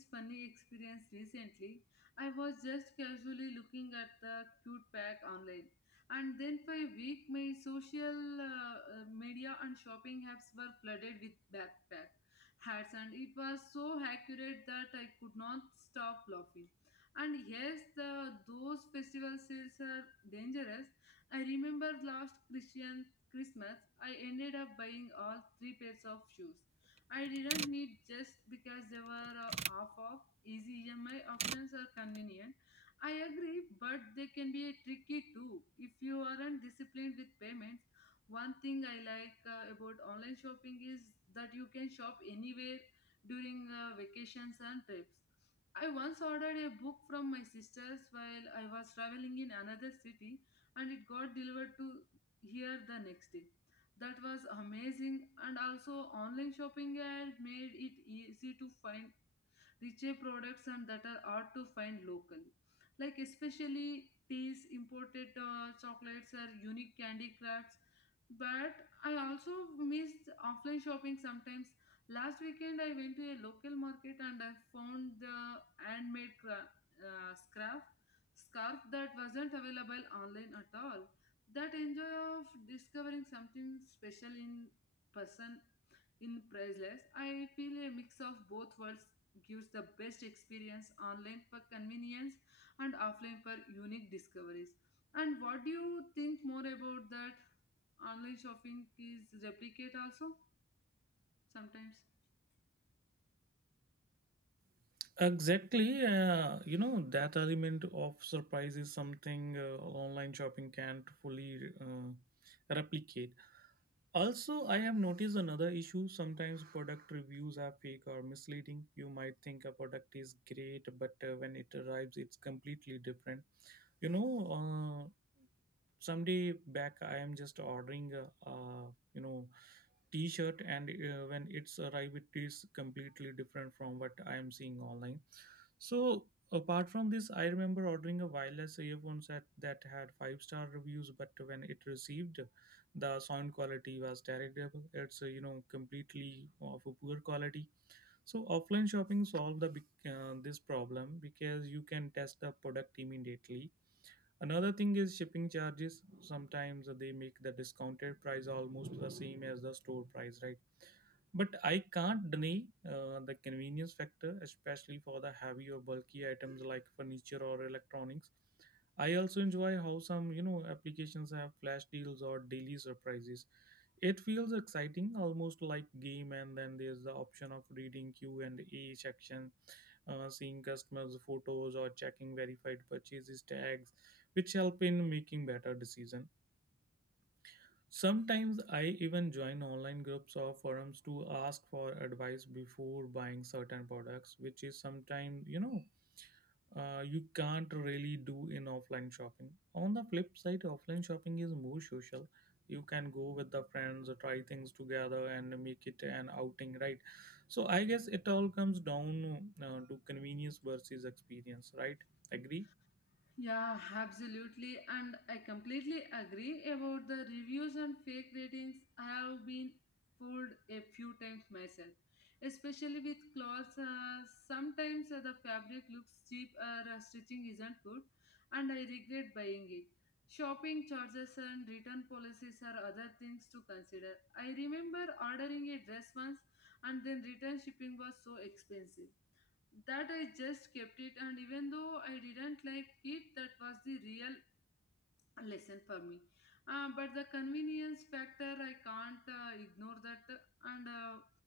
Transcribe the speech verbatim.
Funny experience recently. I was just casually looking at the cute pack online, and then for a week, my social uh, uh, media and shopping apps were flooded with backpack hats, and it was so accurate that I could not stop laughing. And yes, the those festival sales are dangerous. I remember last Christian Christmas, I ended up buying all three pairs of shoes I didn't need just because they were uh, half off. Easy E M I options are convenient. I agree, but they can be a tricky too if you aren't disciplined with payments. One thing I like uh, about online shopping is that you can shop anywhere during uh, vacations and trips. I once ordered a book from my sisters while I was traveling in another city and it got delivered to here the next day. That was amazing, and also online shopping had made it easy to find richer products and that are hard to find locally. Like especially teas, imported uh, chocolates, or unique candy crafts. But I also missed offline shopping sometimes. Last weekend I went to a local market and I found the handmade cra- uh, scarf scarf that wasn't available online at all. That enjoy of discovering something special in person in priceless. I feel a mix of both worlds gives the best experience online for convenience and offline for unique discoveries. And what do you think more about that? Online shopping is replicate also sometimes. Exactly, uh, you know, that element of surprise is something uh, online shopping can't fully uh, replicate. Also, I have noticed another issue. Sometimes product reviews are fake or misleading. You might think a product is great, but uh, when it arrives, it's completely different. You know, uh, someday back, I am just ordering a, a you know t-shirt, and uh, when it's arrived, it is completely different from what I am seeing online. So apart from this, I remember ordering a wireless earphone set that had five star reviews, but when it received, the sound quality was terrible. It's uh, you know completely of a poor quality. So offline shopping solved the big- uh, this problem because you can test the product immediately. Another thing is shipping charges. Sometimes they make the discounted price almost the same as the store price, right? But I can't deny uh, the convenience factor, especially for the heavy or bulky items like furniture or electronics. I also enjoy how some you know applications have flash deals or daily surprises. It feels exciting, almost like game. And then there's the option of reading Q and A section, uh, seeing customers' photos or checking verified purchases tags, which help in making better decision. Sometimes I even join online groups or forums to ask for advice before buying certain products, which is sometimes, you know, uh, you can't really do in offline shopping. On the flip side, offline shopping is more social. You can go with the friends, try things together, and make it an outing, right? So I guess it all comes down uh, to convenience versus experience, right? Agree? Yeah, absolutely. And I completely agree about the reviews and fake ratings. I have been fooled a few times myself, especially with clothes. Uh, sometimes uh, the fabric looks cheap or uh, stitching isn't good, and I regret buying it. Shopping charges and return policies are other things to consider. I remember ordering a dress once, and then return shipping was so expensive that I just kept it, and even though I didn't like it, that was the real lesson for me. Uh, but the convenience factor, I can't uh, ignore that, and uh,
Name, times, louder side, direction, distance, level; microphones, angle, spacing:
voice 1, 0.0-26.6 26.9-42.9 43.2-45.1 45.7-50.4 50.8-52.0 52.4-53.5 54.0-59.1 59.6-62.5 63.0-67.8 68.3-77.9 78.5-81.1 81.5-84.7 85.1-85.6 85.9-89.1 89.3-94.7 95.1-97.5 98.0-100.4 101.5-102.0 213.4-219.8 220.2-221.9 222.2-229.9 230.3-239.1 239.7-244.4 245.4-251.3, left 3 dB, 55° left, 2.7 m, -45 dB
sound 1, 27.0-27.1 27.3-27.7 28.9-29.8 31.1-31.6 32.0-32.2, right 7 dB, 30° right, 0.9 m, -40 dB
voice 2, 105.0-113.7 114.1-125.1 125.4-125.5 126.0-129.8 130.1-136.3 136.5-153.7 154.0-154.1 154.4-161.0 161.3-168.2 168.6-168.7 169.0-186.3 187.4-195.9 196.2-196.3 196.7-202.3 202.7-212.0 212.3-212.7, right 2 dB, 50° right, 1.6 m, -40 dB
head